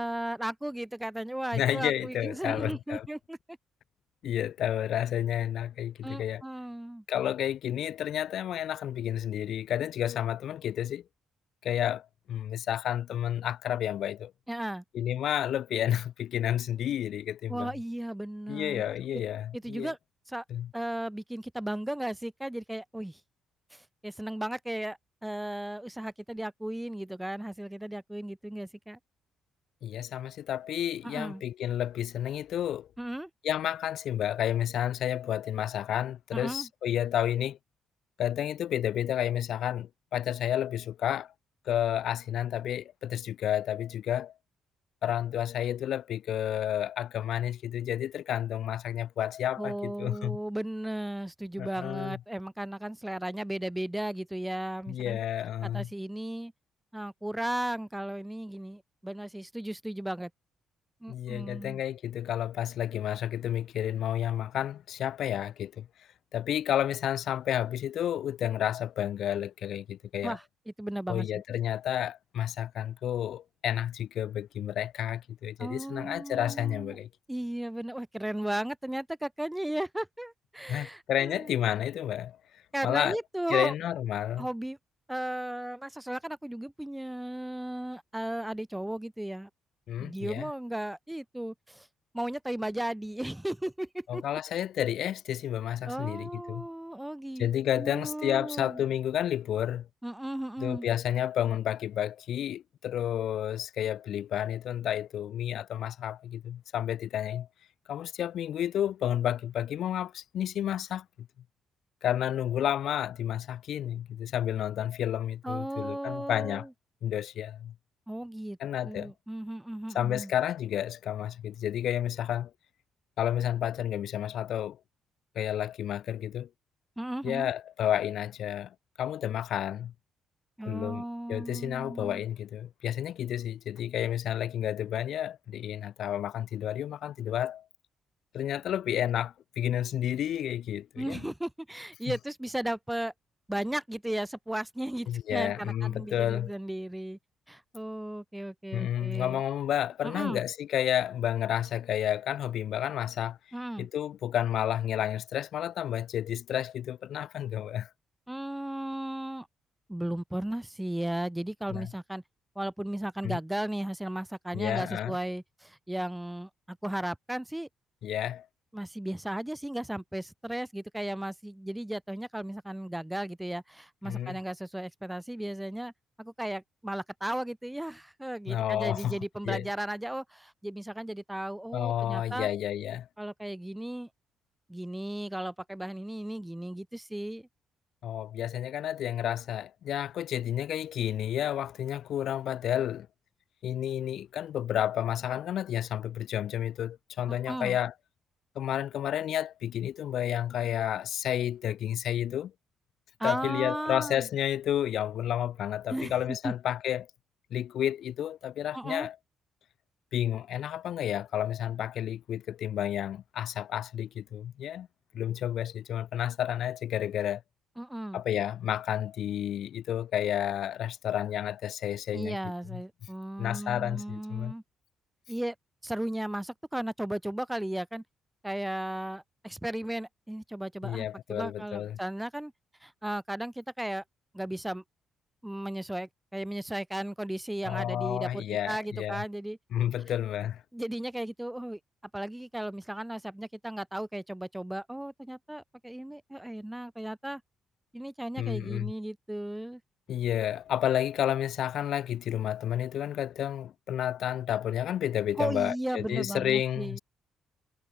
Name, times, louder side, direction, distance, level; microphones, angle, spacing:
voice 1, 0.0-3.4 6.0-7.0 14.5-14.8 17.5-18.8 19.1-19.2 19.5-20.0 20.3-20.4 20.7-23.2 23.7-29.0 31.0-31.4 33.0-33.3 36.3-36.7 49.6-55.2 55.6-56.5 56.9-60.3 61.0-61.8 70.2-71.4 75.6-77.0 77.3-81.5 82.7-83.7 84.4-84.8 85.1-89.5 90.0-91.9 92.1-94.2 95.8-97.5 97.8-98.8 100.0-100.9 115.4-116.7 118.1-118.6 118.8-120.3 127.0-127.5 130.6-132.3 141.0-143.1 143.5-147.2 147.5-149.4 150.0-150.4 153.5-153.9 158.3-159.5 159.9-162.2 162.6-167.7 168.7-175.9 176.2-182.5 183.2-184.1 184.7-187.5 197.5-197.8 203.2-204.3 205.9-206.1 206.4-206.5 208.7-209.1 217.8-218.2 222.1-224.6 225.3-225.5 225.8-228.0 228.4-232.5 232.8-234.0 234.3-234.8 235.4-239.6 240.7-241.8 242.1-247.4 247.9-249.8 255.4-257.0, right 1 dB, 5° right, 0.5 m, -35 dB
voice 2, 1.5-3.1 4.2-6.4 7.1-11.0 11.6-14.3 14.9-17.7 18.5-19.9 20.5-20.7 29.8-32.9 33.4-37.6 38.2-41.3 41.7-44.3 45.0-50.4 51.6-52.2 54.9-55.9 61.1-65.9 66.3-70.4 71.1-77.1 80.7-82.4 82.8-83.2 83.5-84.5 89.9-90.5 94.1-96.7 97.4-99.9 100.6-107.5 107.9-111.3 112.0-116.7 117.0-117.7 118.6-119.1 119.9-122.5 123.2-124.8 125.4-126.5 127.2-129.9 130.7-137.6 138.3-141.3 142.1-142.2 145.1-146.5 148.7-153.4 153.8-157.9 161.7-161.9 163.2-163.4 164.5-165.2 168.0-168.5 174.0-174.4 178.5-179.2 179.5-179.7 181.7-183.1 188.0-193.1 193.6-197.9 198.6-202.5 203.2-207.1 207.5-209.2 210.1-214.9 215.1-217.4 218.1-222.4 222.7-222.8 223.4-224.5 230.8-232.0 237.6-239.2 239.7-240.6 248.4-248.9 250.1-257.0, left 11 dB, 70° left, 0.3 m, -31 dB
cardioid pair, 90°, 0 cm